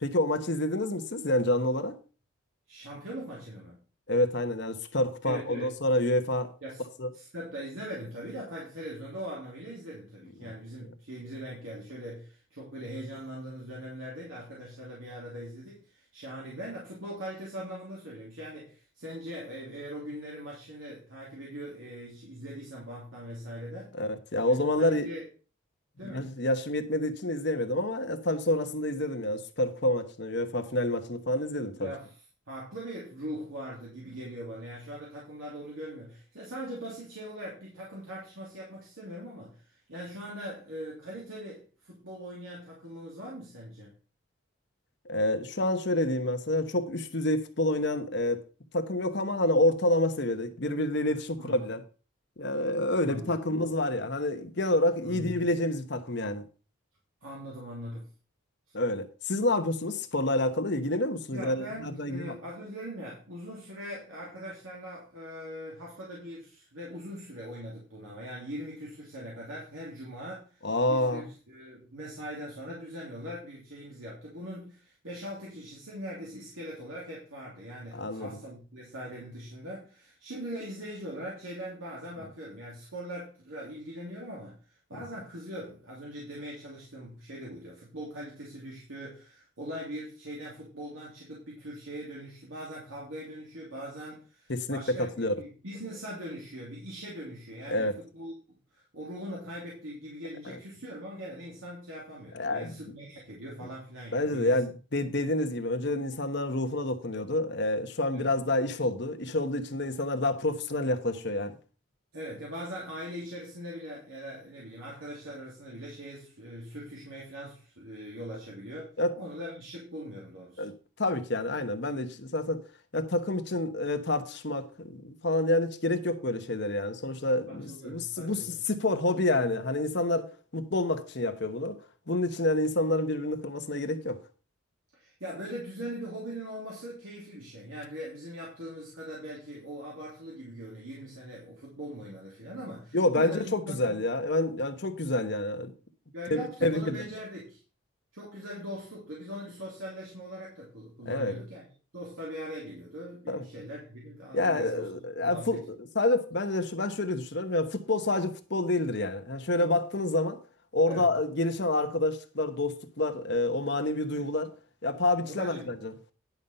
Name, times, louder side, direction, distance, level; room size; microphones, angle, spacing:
voice 1, 0.0-1.9 4.1-6.5 7.0-7.1 23.9-25.1 26.1-31.9 45.1-48.4 48.7-51.8 52.4-56.4 58.7-62.3 70.6-71.2 77.9-78.3 94.5-95.4 97.7-97.9 100.5-100.6 102.3-102.7 104.1-111.5 119.0-119.1 120.6-120.7 121.0-122.6 122.9-131.8 132.1-134.2 142.9-145.7 146.3-147.0 151.0-151.3 153.3-153.4 154.3-155.6 155.9-160.4 160.7-164.5 164.8-165.9, left 1 dB, 55° left, 1.1 m, -28 dB
voice 2, 2.7-3.8 5.2-6.0 6.6-6.8 7.1-23.9 24.4-25.2 26.0-26.4 31.7-32.1 32.5-43.9 51.4-51.7 53.0-53.4 55.0-55.4 57.2-58.1 61.3-98.3 98.7-104.5 108.1-108.3 112.1-118.9 119.1-120.7 127.5-128.6 134.9-144.0 146.1-147.6 148.1-151.6 151.9-154.9 155.2-155.6 160.9-161.1 164.2-164.3 165.2-165.8, equal, 75° right, 3.1 m, -41 dB
10.5 x 5.5 x 5.4 m
head